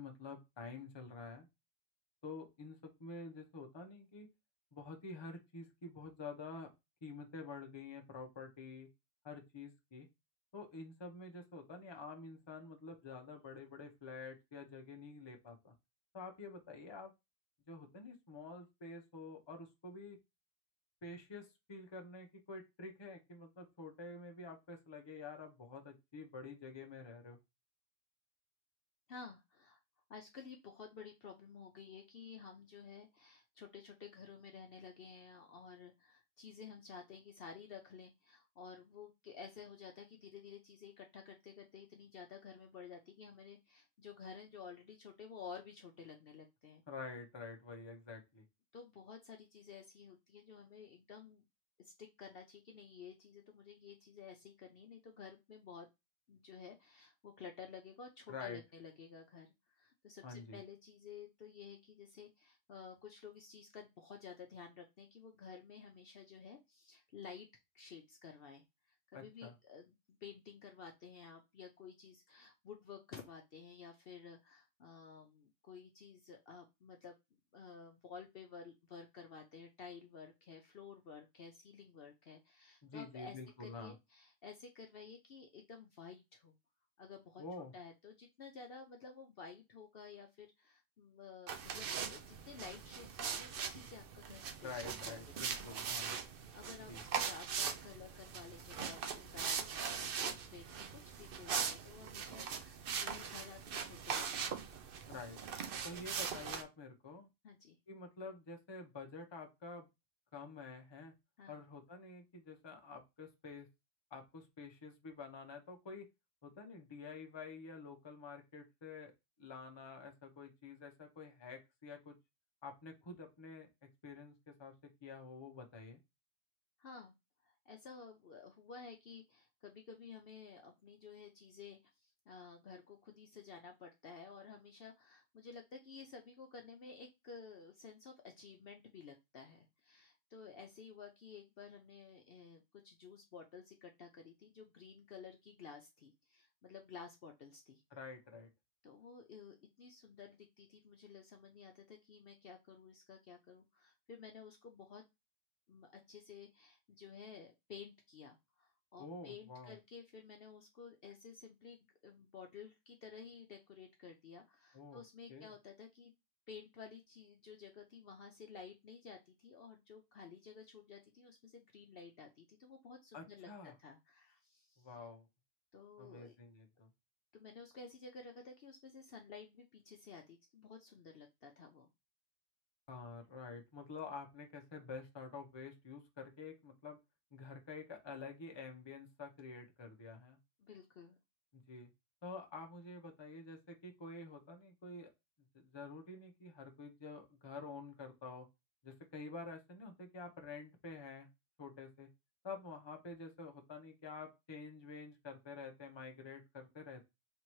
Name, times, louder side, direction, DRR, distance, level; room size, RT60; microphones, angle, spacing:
voice 1, 0.0-1.5 2.2-4.3 4.7-6.7 7.0-8.9 9.2-10.1 10.5-15.7 16.1-17.1 17.7-20.2 21.0-27.4 46.9-48.4 58.3-58.6 60.2-60.6 69.1-69.5 82.8-83.9 87.4-87.7 94.6-96.2 96.9-97.0 105.1-105.4 105.8-107.3 107.9-109.9 110.3-111.1 111.5-113.7 114.1-116.1 116.4-119.1 119.4-122.2 122.6-123.7 124.0-124.7 125.0-126.0 147.9-148.5 159.0-159.8 164.7-165.0 165.3-165.5 173.1-173.7 174.8-175.3 176.0-176.9 182.9-187.0 187.3-190.4 191.5-191.9 192.2-195.1 195.5-198.5 198.8-201.3 201.6-202.1 202.4-207.1, left 4 dB, 25° left, 3 dB, 0.7 m, -49 dB
voice 2, 29.1-29.8 30.1-46.8 48.7-51.4 51.8-55.9 56.3-67.5 67.7-68.6 69.1-77.2 77.5-86.5 87.0-87.4 87.7-94.7 95.0-95.1 95.4-95.5 96.5-104.6 107.4-107.8 111.4-111.6 126.8-127.1 127.4-147.8 148.8-155.0 155.7-166.1 166.5-174.9 175.7-176.4 177.3-181.9 190.6-191.2, left 6 dB, 60° left, 4 dB, 0.8 m, -53 dB
sound 1, 91.5-106.6, right 6 dB, 55° right, 0.7 m, -41 dB
3.5 x 2.9 x 4.5 m, 0.22 s
omnidirectional pair, 1.2 m